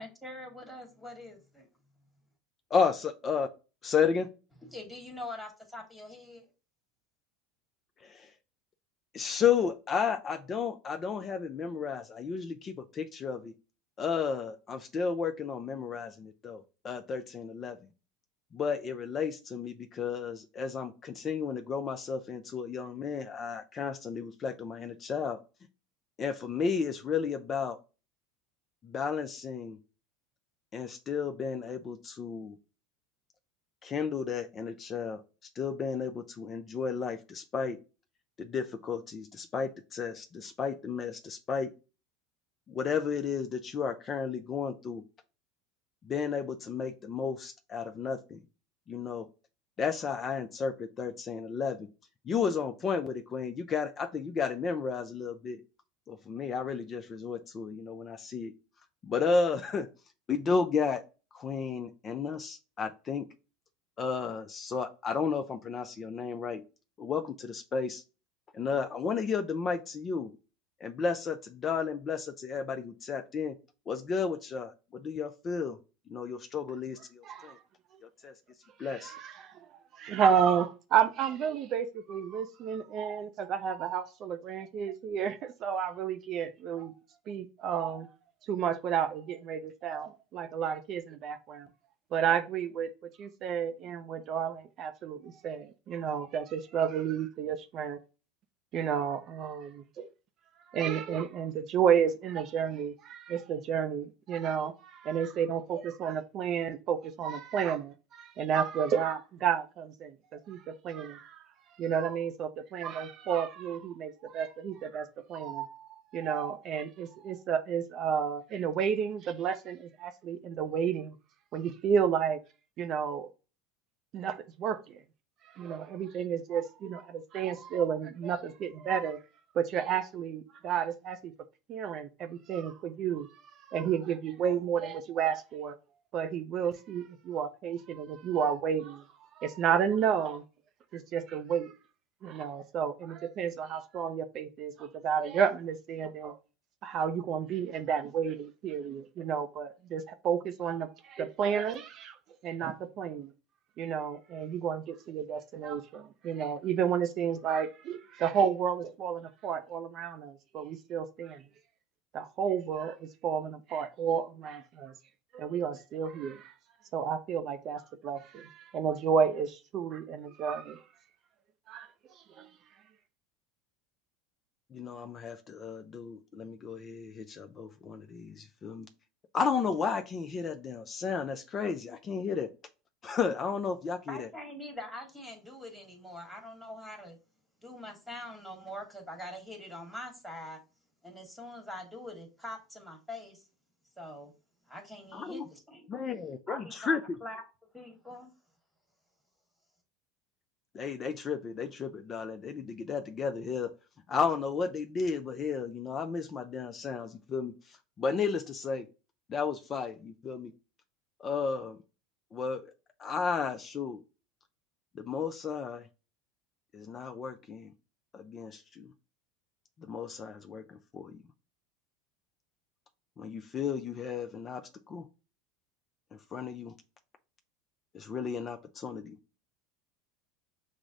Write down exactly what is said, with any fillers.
And share it with us. What is it? Uh, so, uh, say it again. Okay, do you know it off the top of your head? Shoot, I I don't I don't have it memorized. I usually keep a picture of it. Uh, I'm still working on memorizing it though. Uh, thirteen eleven. But it relates to me because as I'm continuing to grow myself into a young man, I constantly reflect on my inner child. And for me, it's really about balancing and still being able to kindle that inner child, still being able to enjoy life despite the difficulties, despite the tests, despite the mess, despite whatever it is that you are currently going through, being able to make the most out of nothing. You know, that's how I interpret thirteen eleven. You was on point with it, Queen. You got it. I think you got it memorized a little bit. But for me, I really just resort to it, you know, when I see it. But uh we do got Queen in us, I think. Uh so I don't know if I'm pronouncing your name right, but welcome to the space. And uh I want to yield the mic to you. And bless her to Darling, bless her to everybody who tapped in. What's good with y'all? What do y'all feel? You know, your struggle leads to your strength. Your test gets you blessed. Uh, I'm I'm really basically listening in because I have a house full of grandkids here, so I really can't really speak um too much without it getting ready to sound like a lot of kids in the background. But I agree with what you said and what Darling absolutely said. You know that your struggle leads to your strength. You know, um, and, and and the joy is in the journey. It's the journey, you know. And they say don't focus on the plan, focus on the planner, and that's where God God comes in because He's the planner. You know what I mean? So if the plan don't fall through, He makes the best. He's the best of planner. You know, and it's it's a is uh in the waiting. The blessing is actually in the waiting when you feel like you know nothing's working. You know, everything is just, you know, at a standstill and nothing's getting better. But you're actually, God is actually preparing everything for you. And He'll give you way more than what you ask for. But He will see if you are patient and if you are waiting. It's not a no, it's just a wait. You know, so, and it depends on how strong your faith is with the God of your understanding, how you're going to be in that waiting period, you know. But just focus on the, the planner and not the plane, you know, and you're going to get to your destination, you know, even when it seems like the whole world is falling apart all around us, but we still standing. The whole world is falling apart all around us, and we are still here. So I feel like that's the blessing, and the joy is truly in the journey. You know, I'm gonna have to uh do. Let me go ahead and hit y'all both with one of these. You feel me? I don't know why I can't hear that damn sound. That's crazy. I can't hear that. I don't know if y'all can hear that. I can't either. I can't do it anymore. I don't know how to do my sound no more because I gotta hit it on my side, and as soon as I do it, it popped to my face. So I can't even hit it. Man, I'm tripping. Clap for people. They they tripping, they tripping, darling. They need to get that together. Hell, I don't know what they did, but hell, you know, I miss my damn sounds. You feel me? But needless to say, that was fire. You feel me? Uh, well, I shoot. The Most High is not working against you. The Most High is working for you. When you feel you have an obstacle in front of you, it's really an opportunity.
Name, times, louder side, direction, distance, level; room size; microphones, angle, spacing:
voice 1, 0.0-1.7 4.6-6.5 184.1-187.2 187.6-190.6 191.0-193.4 194.0-194.3 194.7-196.1 196.5-197.4 197.7-198.3, left 1 dB, ahead, 1.2 m, -44 dB
voice 2, 2.7-3.5 3.8-4.3 8.0-8.3 9.1-13.5 14.0-17.8 18.5-25.4 26.2-27.8 28.8-29.8 30.7-32.6 33.8-35.2 35.6-37.8 38.4-41.7 42.7-45.0 46.0-48.4 48.9-49.2 49.8-51.9 52.3-55.6 56.1-58.5 59.0-59.9 60.3-61.0 61.3-63.3 64.0-66.6 67.0-68.0 68.5-70.3 70.8-73.5 73.9-75.8 76.1-77.6 78.2-78.3 78.8-79.1 174.7-178.9 179.3-182.5 183.0-184.3 195.1-195.5 195.9-197.0 200.7-203.7 204.1-207.5 208.0-208.9 209.3-210.5 211.2-211.8 212.3-212.6 213.0-214.0 215.0-215.8 216.7-217.7 218.1-218.9 219.9-221.2 223.2-224.6 224.9-225.0 226.3-226.7 227.9-229.2, left 6 dB, 35° left, 0.3 m, -33 dB
voice 3, 77.2-77.6 78.8-79.5 79.9-86.9 87.3-88.1 88.5-91.7 92.1-92.9 93.2-98.0 98.7-100.1 100.7-111.4 111.8-121.1 121.5-122.4 122.8-123.3 124.1-125.0 125.6-129.2 129.5-131.3 131.7-133.3 133.7-135.8 136.1-139.0 139.4-140.4 140.9-141.7 142.2-146.4 146.8-152.2 152.4-153.3 153.8-161.4 162.1-163.0 163.2-164.9 165.3-166.5 166.9-170.8 171.7-171.9 172.3-172.5, right 7 dB, 45° right, 0.3 m, -31 dB
6.0 x 2.0 x 2.5 m
supercardioid pair, 100°, 0 cm